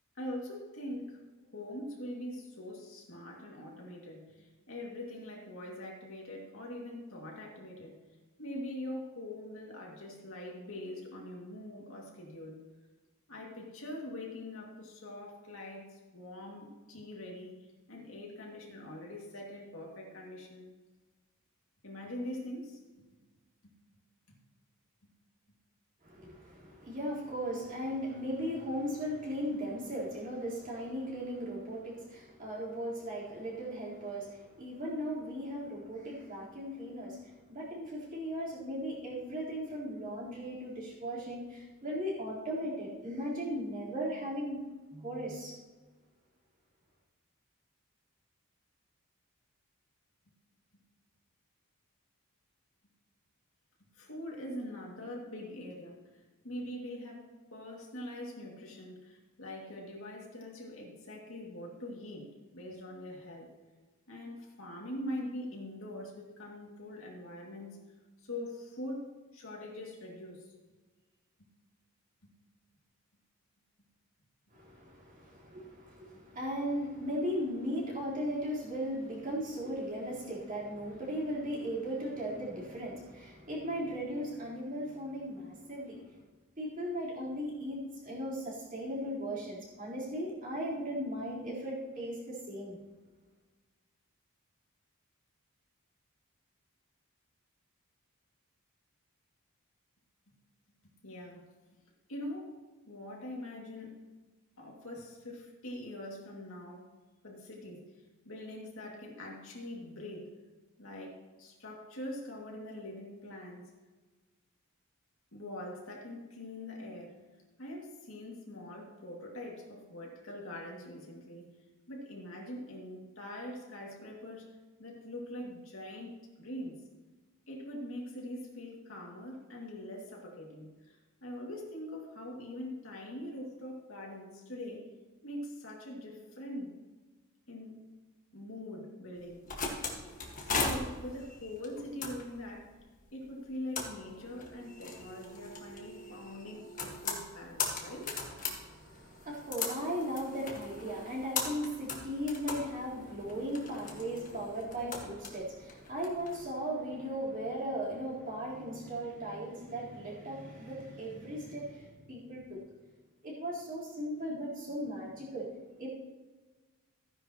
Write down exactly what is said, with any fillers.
I also think homes will be so smart and automated. Everything like voice activated or even thought activated. Maybe your home will adjust light based on your mood or schedule. I picture waking up to soft lights, warm tea ready, and air conditioner already set in perfect condition. Imagine these things. Yeah, of course, and maybe homes will clean themselves. You know, this tiny cleaning robotics, uh, robots like little helpers. Even now, we have robotic vacuum cleaners. But in fifty years, maybe everything from laundry to dishwashing will be automated. Imagine never having chorus. Food is another big area. Maybe we'll have personalized nutrition, like your device tells you exactly what to eat based on your health. And farming might be indoors with controlled environments, so food shortages reduce. And maybe meat alternatives will become so realistic that nobody will be able to tell the difference. It might reduce animal farming massively. People might only eat, you know, sustainable versions. Honestly, I wouldn't mind if it tastes the same. Yeah. You know what I imagine of us fifty years from now for the cities? Buildings that can actually breathe, like structures covered in the living plants, walls that can clean the air. I have seen small prototypes of vertical gardens recently, but imagine entire skyscrapers that look like giant greens. It would make cities feel calmer and less suffocating. I always think of how even tiny rooftop gardens today make such a difference in mood building. So, with the whole city doing that, it would feel like nature and technology are finally founding a good balance, right? Of course, I love that idea, and I think cities might have glowing pathways powered by footsteps. I once saw a video where a you know park installed tiles that lit up with every step people took. It was so simple but so magical. It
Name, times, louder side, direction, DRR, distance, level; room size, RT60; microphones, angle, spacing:
voice 1, 0.2-1.2 1.5-8.0 8.4-12.6 13.3-20.7 21.8-22.8 23.6-23.7 53.9-56.0 56.4-63.5 64.1-67.8 68.2-70.5 72.2-72.3 100.8-101.5 102.1-102.6 102.8-104.0 104.6-106.9 107.2-107.8 108.2-110.3 110.8-113.7 115.3-117.1 117.6-121.5 121.9-126.8 127.5-134.9 135.2-136.8 137.5-137.9 138.3-139.5 140.4-142.8 143.1-148.1, left 1 dB, 65° left, -1 dB, 2.3 m, -43 dB
voice 2, 26.0-44.6 44.9-45.5 74.5-86.0 86.6-92.8 148.5-162.6 163.2-165.5 165.8-165.9, equal, 35° right, -6 dB, 3.9 m, -37 dB
sound 1, 139.2-156.4, left 4 dB, 35° left, 1.6 m, -39 dB
15.0 x 10.0 x 3.0 m, 1.3 s
head